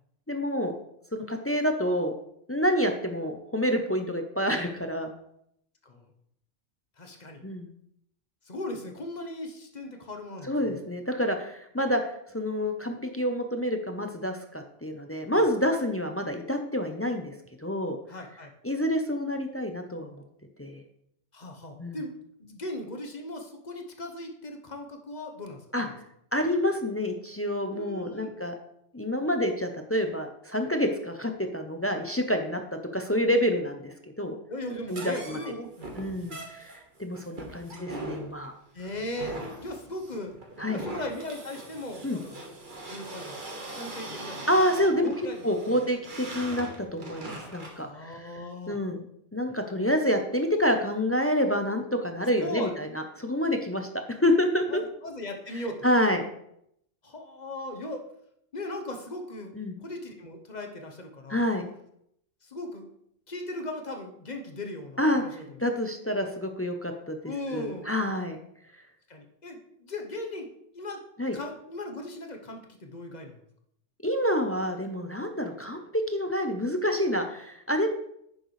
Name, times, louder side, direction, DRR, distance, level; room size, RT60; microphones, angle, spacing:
voice 1, 0.3-0.7 1.1-2.1 2.5-5.1 7.4-7.7 10.4-17.3 17.6-18.0 18.6-20.2 20.6-20.8 21.8-22.0 25.7-25.9 26.3-28.5 28.9-32.6 32.9-34.4 34.9-35.4 36.0-38.5 40.6-40.8 42.0-42.2 44.5-45.1 45.4-48.3 48.7-49.0 49.3-54.8 55.5-56.3 59.5-59.8 61.3-61.7 65.0-67.2 67.5-68.4 71.2-71.3 74.0-77.9, equal, 20° left, 5 dB, 0.3 m, -28 dB
voice 2, 7.0-7.4 8.5-10.8 15.3-15.5 18.1-18.5 21.3-22.1 22.4-25.9 27.7-28.3 34.5-36.3 38.7-40.3 40.7-42.4 42.9-44.4 45.0-45.8 47.8-48.8 52.4-52.7 54.7-55.8 57.0-58.0 58.5-59.5 59.8-61.4 62.4-62.8 63.3-65.6 67.2-67.9 69.1-70.5 70.7-71.0 71.3-73.4, left 1 dB, 40° left, 4 dB, 1.0 m, -38 dB
sound 1, 34.9-47.8, right 1 dB, 45° right, 1.5 m, -41 dB
9.8 x 6.5 x 3.2 m, 0.74 s
omnidirectional pair, 1.3 m